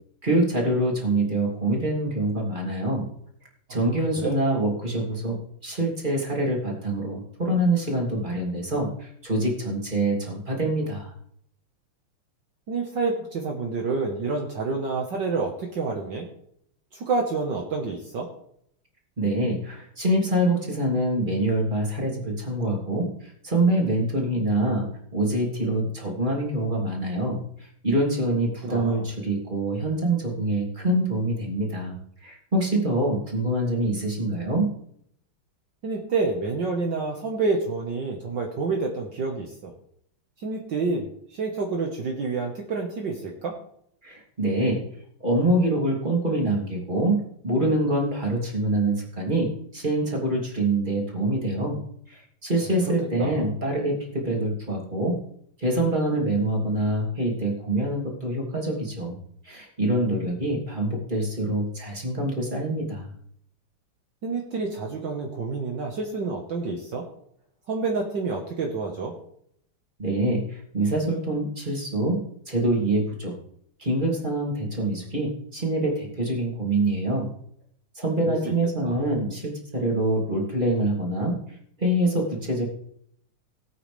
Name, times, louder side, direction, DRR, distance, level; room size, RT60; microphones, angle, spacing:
voice 1, 0.2-3.1 3.7-11.1 19.2-24.9 25.1-27.4 27.8-31.9 32.2-34.7 44.0-44.8 45.2-51.8 52.1-55.1 55.6-59.2 59.4-63.1 70.0-72.2 72.5-73.3 73.8-77.3 78.0-81.3 81.8-82.7, right 1 dB, 20° right, -2 dB, 3.0 m, -25 dB
voice 2, 3.9-4.4 12.7-16.3 16.9-18.3 28.6-29.1 35.8-39.7 40.4-43.6 53.2-53.5 64.2-67.0 67.7-69.1 78.3-78.5 78.8-79.0, right 4 dB, 60° right, 1 dB, 2.0 m, -28 dB
17.5 x 8.7 x 3.4 m, 0.68 s
omnidirectional pair, 2.4 m